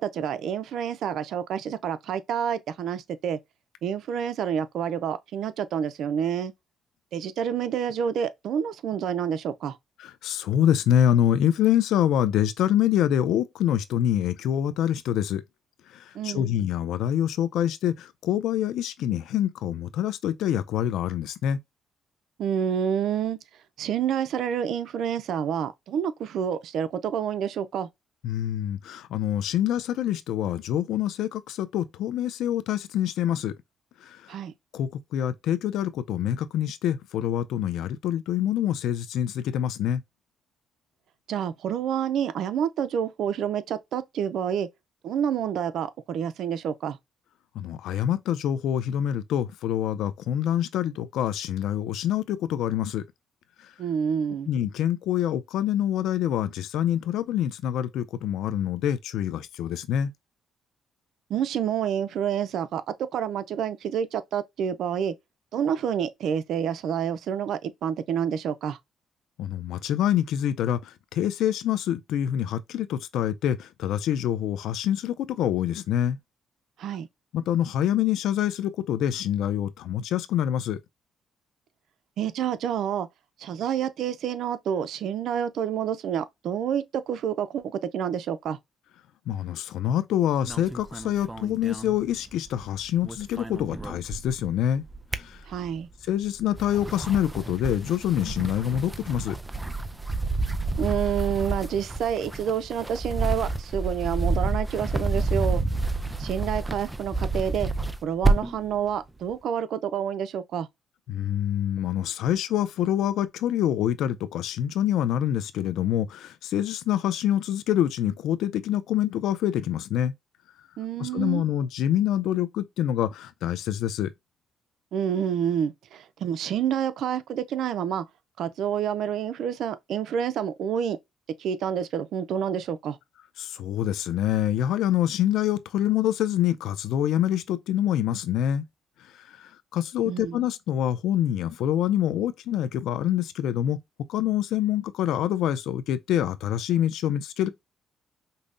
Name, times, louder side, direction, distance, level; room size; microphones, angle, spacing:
voice 1, 0.0-3.4 3.8-6.5 7.1-9.8 16.1-16.5 22.4-23.4 23.8-27.9 34.3-34.5 41.3-44.7 45.0-47.0 53.8-54.5 61.3-65.1 65.5-68.8 76.8-77.1 82.2-83.1 83.4-88.6 95.5-95.9 100.8-105.6 106.2-107.7 108.0-110.7 120.8-121.4 124.9-128.0 128.4-131.0 131.4-133.0 140.0-140.4, right 8 dB, 75° right, 0.4 m, -28 dB
voice 2, 10.0-15.4 15.9-21.6 28.2-33.5 34.0-34.2 34.7-40.0 47.6-53.0 54.5-60.1 69.4-76.2 77.3-80.8 89.3-94.8 95.1-95.4 96.1-99.4 111.1-120.1 121.0-124.1 133.4-138.7 139.4-143.8 144.1-147.5, left 11 dB, 85° left, 0.4 m, -26 dB
sound 1, 90.5-92.6 92.9-94.5 94.9-95.9 96.4-108.7, right 3 dB, 10° right, 0.4 m, -29 dB
5.3 x 2.1 x 2.5 m
cardioid pair, 90°, 0 cm